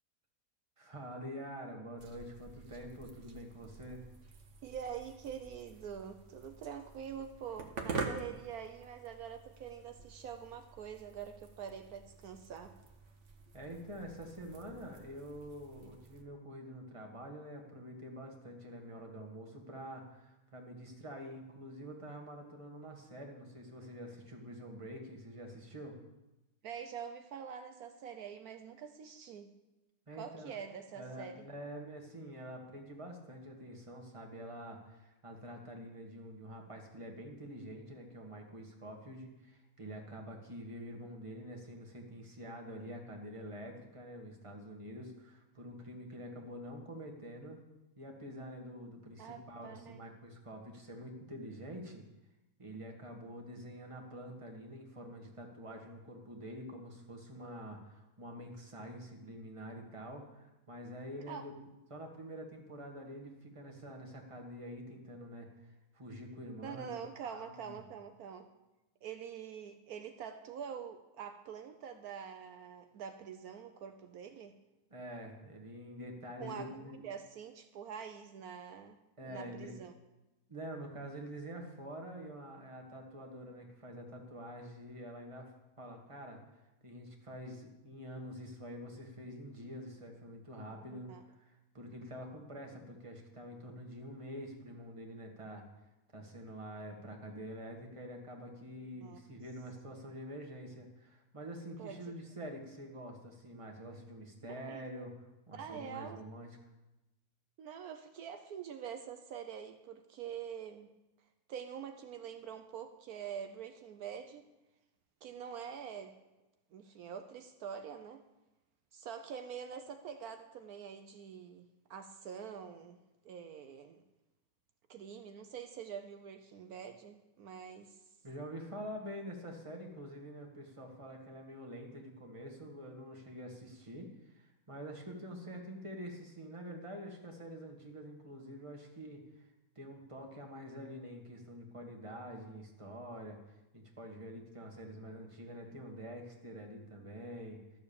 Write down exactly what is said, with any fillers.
Fala, Yara, boa noite. Quanto tempo? Tudo bem com você? E aí, querido? Tudo tranquilo, pô? Na correria aí, mas agora eu tô querendo assistir alguma coisa, agora que eu parei pra descansar. É, então, essa semana eu tive meu corrido no trabalho, né? Aproveitei bastante na minha hora do almoço pra, pra me distrair. Inclusive, eu tava maratonando uma série. Não sei se você já assistiu Prison Break. Você já assistiu? Véi, já ouvi falar nessa série aí, mas nunca assisti. É, Qual que então, é dessa ela, ela série? é assim, ela prende bastante atenção, sabe? Ela, ela trata ali, né, de um, de um rapaz que ele é bem inteligente, né? Que é o Michael Scofield. Ele acaba que vê o irmão dele, né, sendo sentenciado ali à cadeira elétrica, né, nos Estados Unidos, por um crime que ele acabou não cometendo. E apesar, né, do, do principal, esse Rapaz. Michael Scofield ser muito inteligente, ele acabou desenhando a planta ali, né, em forma de tatuagem no corpo dele, como se fosse uma, uma mensagem subliminar e tal. Mas aí, né, Calma. de- só na primeira temporada ali ele fica nessa, nessa cadeia aí, tentando, né, fugir com o Não, irmão. não, não, calma, calma, calma, calma. Ele, ele tatua o- a planta da, da prisão no corpo dele? É, ele em Com detalhes agulha, ele. assim, tipo raiz na, na É, prisão. ele. Não, no caso ele desenha fora e uma- é a tatuadora, né, que faz a tatuagem, ela ainda fala, cara, tem gente que faz em anos isso aí, você fez em dias, isso aí foi muito rápido, Aham. porque ele tava com pressa, porque acho que tava em torno de um mês pro irmão dele, né, tá, tá sendo lá é, pra cadeira elétrica, ele acaba que se vê numa Nossa. situação de emergência. Mas assim, que estilo de Pode. série que você gosta, assim, mais? Você gosta de um mistério, uma Na série mais real, romântica? não, eu fiquei a fim de ver essa série aí, porque tem uma que me lembra um pouco, que é Breaking Bad, que não é, enfim, é outra história, né? Só que é meio nessa pegada também aí de ação, é, crime. Não sei se você já viu Breaking Bad, Eu mas já ouvi falar bem dessa série, inclusive, né, o pessoal fala que ela é meio lenta de começo, eu não cheguei a assistir, mas acho que eu tenho um certo interesse, sim. Na verdade, acho que as séries antigas, inclusive, eu acho que tem um toque a mais ali, né, em questão de qualidade, em história. A gente pode ver ali que tem umas séries mais antigas, né? Tem o Dexter ali também,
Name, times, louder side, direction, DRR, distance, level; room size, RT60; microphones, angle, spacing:
voice 1, 0.8-4.0 13.5-26.0 30.1-30.6 30.9-47.6 48.0-52.1 52.6-61.5 61.9-67.8 74.9-77.0 79.2-79.8 80.5-85.5 85.8-86.4 86.8-91.1 91.4-95.6 96.1-106.5 128.2-139.5 139.8-147.6, equal, 20° right, 1 dB, 1.7 m, -47 dB
sound 1, 2.0-16.2, right 4 dB, 55° right, 1.4 m, -47 dB
voice 2, 4.6-12.7 26.6-29.5 30.2-31.5 49.2-50.0 61.3-61.4 66.6-68.5 69.0-74.5 76.4-79.9 90.9-91.2 98.8-99.2 101.8-102.0 104.5-104.8 105.5-106.2 107.6-110.9 111.5-114.5 115.2-116.2 116.7-118.2 118.9-123.0 123.2-124.0 124.9-127.9, right 8 dB, 75° right, 7 dB, 1.2 m, -45 dB
13.0 x 7.1 x 7.0 m, 1.0 s
omnidirectional pair, 1.6 m